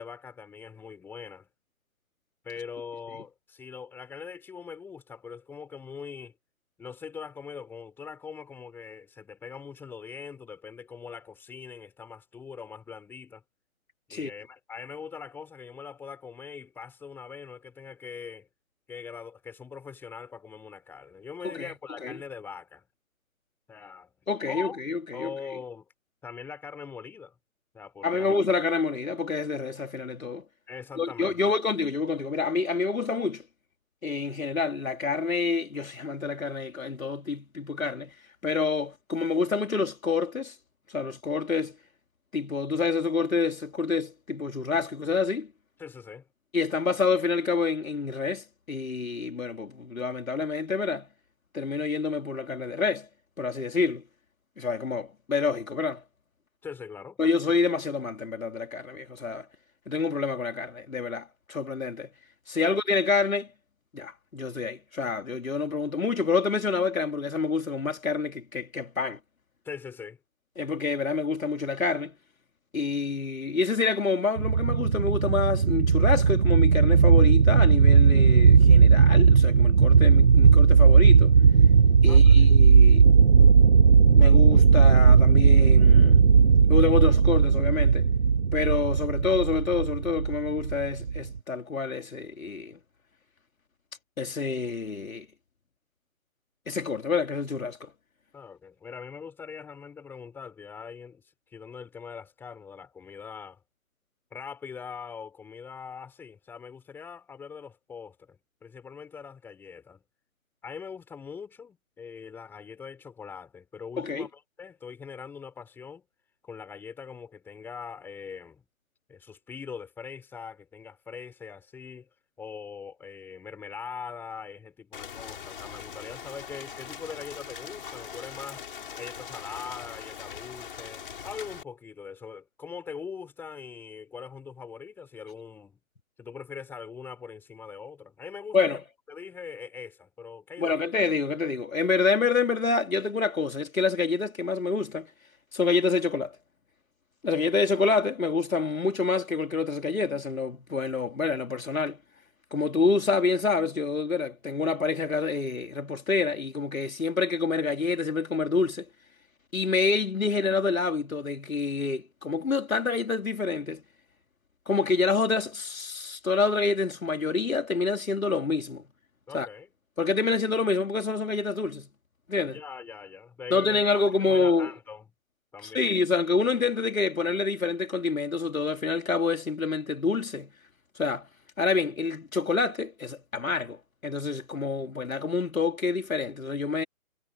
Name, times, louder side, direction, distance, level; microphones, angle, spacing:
voice 1, 0.0-1.5 2.4-6.3 6.8-13.4 14.1-18.5 18.9-22.8 23.7-24.1 24.5-24.8 25.1-25.9 26.2-27.4 27.7-28.3 30.7-31.5 45.8-46.3 56.6-57.2 62.5-62.7 69.6-70.2 82.0-82.5 98.3-101.2 101.5-103.6 104.3-110.0 110.6-116.0 116.4-118.6 119.1-122.1 122.4-128.7 129.0-135.8 136.2-138.8 139.1-140.8 169.3-169.7 172.4-175.1 175.5-175.9, left 6 dB, 5° left, 5.9 m, -42 dB
voice 2, 24.3-25.3 28.0-30.4 31.0-33.4 34.0-38.1 38.4-40.5 40.9-41.7 42.3-45.5 46.5-51.1 51.5-53.1 53.4-54.0 54.6-56.0 57.2-59.5 59.9-62.1 62.5-63.5 63.9-69.2 70.6-72.1 72.7-81.3 82.0-83.0 84.1-86.2 86.7-88.1 88.5-92.8 94.2-95.3 96.7-97.9 114.0-114.3 138.5-138.8 140.6-145.1 145.5-146.4 147.2-152.0 152.5-158.9 159.5-163.8 164.7-168.8 169.3-169.5 170.0-171.9 172.3-172.6 173.5-174.7 175.6-180.5 181.0-181.3 181.6-186.8, left 4 dB, 75° left, 4.1 m, -27 dB
sound 1, 74.4-91.4, right 5 dB, 45° right, 0.7 m, -17 dB
Rain, 124.9-131.6, left 8 dB, 40° left, 6.6 m, -41 dB
hypercardioid pair, 165°, 42 cm